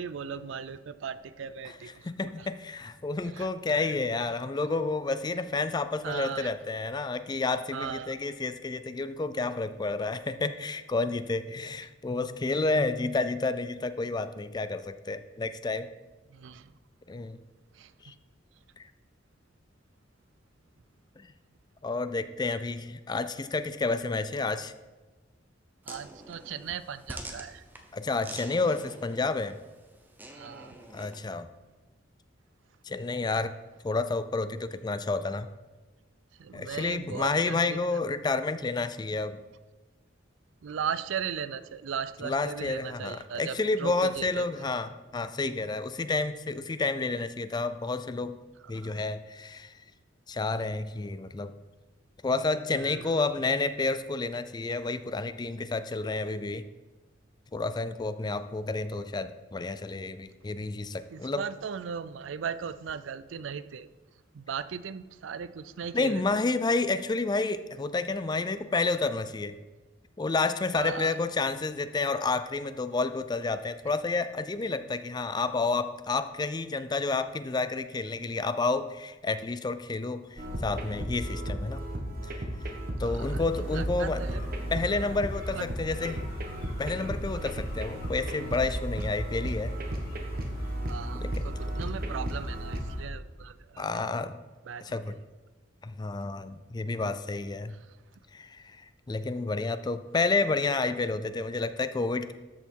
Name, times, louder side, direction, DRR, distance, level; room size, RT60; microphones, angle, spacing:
voice 1, 0.0-2.5 3.3-3.5 3.7-4.0 6.0-6.5 7.7-8.1 16.3-16.7 17.7-17.9 25.9-27.6 30.3-30.8 36.4-37.8 40.6-44.6 48.7-48.9 52.8-53.1 61.1-63.9 64.3-66.2 70.7-71.1 83.0-84.4 85.5-85.7 90.9-93.9 94.7-95.0, right 7 dB, 80° right, 15 dB, 0.4 m, -37 dB
voice 2, 2.0-15.9 17.1-17.4 18.0-18.1 18.8-18.9 21.2-21.3 21.8-24.7 27.9-29.6 30.9-31.5 32.8-33.5 33.8-35.5 36.5-39.4 42.2-48.4 48.7-49.7 50.3-51.5 52.2-56.6 57.5-61.4 65.9-69.6 70.2-81.8 82.3-82.4 83.0-84.2 84.7-86.2 86.8-89.7 91.2-91.5 93.8-94.4 94.8-95.2 95.8-97.7 98.3-98.8 99.1-102.3, left 3 dB, 20° left, 12 dB, 0.4 m, -30 dB
sound 1, 25.8-31.3, right 1 dB, 10° right, 0.9 m, -46 dB
sound 2, 80.4-93.0, right 1 dB, 50° right, 1.4 m, -34 dB
sound 3, 83.2-93.0, left 1 dB, 50° left, 2.2 m, -50 dB
13.0 x 5.6 x 4.5 m, 1.2 s
head